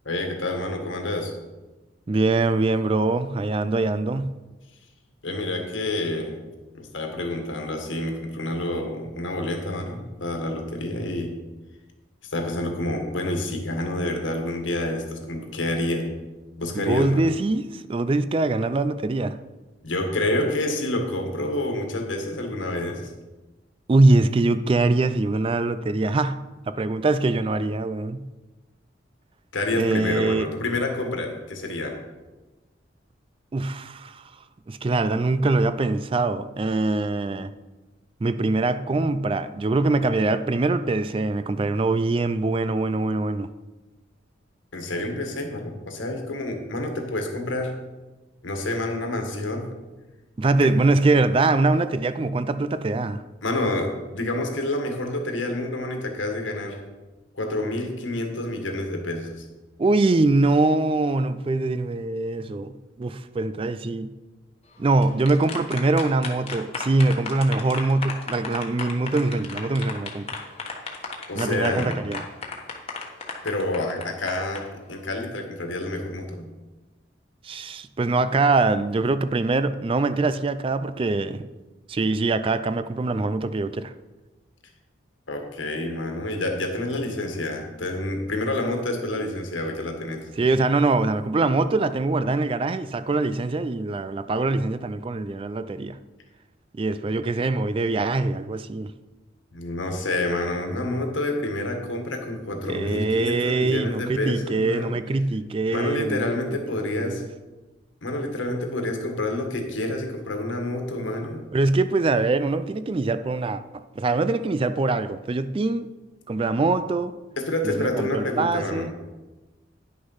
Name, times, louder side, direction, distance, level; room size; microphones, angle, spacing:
voice 1, 0.0-1.3 5.2-6.4 6.7-11.3 12.3-16.1 16.6-17.3 19.8-23.1 29.5-32.0 44.7-47.7 48.4-49.6 53.4-56.8 57.3-59.4 71.3-72.0 73.4-74.6 74.9-76.5 85.3-90.2 99.5-105.0 105.7-107.2 108.0-111.4 117.4-119.1, left 1 dB, 80° left, 1.7 m, -28 dB
voice 2, 2.1-4.3 16.7-19.4 23.9-26.4 26.7-28.2 29.8-30.5 33.5-34.2 34.7-37.5 38.2-43.5 50.4-53.2 59.8-64.1 64.8-70.3 71.4-72.2 77.4-81.5 81.9-83.9 90.4-96.0 96.7-98.9 102.7-106.2 106.8-107.3 111.5-115.9 116.3-117.1 117.6-118.9, right 3 dB, 30° right, 0.3 m, -23 dB
sound 1, 64.8-74.6, left 4 dB, 30° left, 1.2 m, -34 dB
10.0 x 6.4 x 5.6 m
head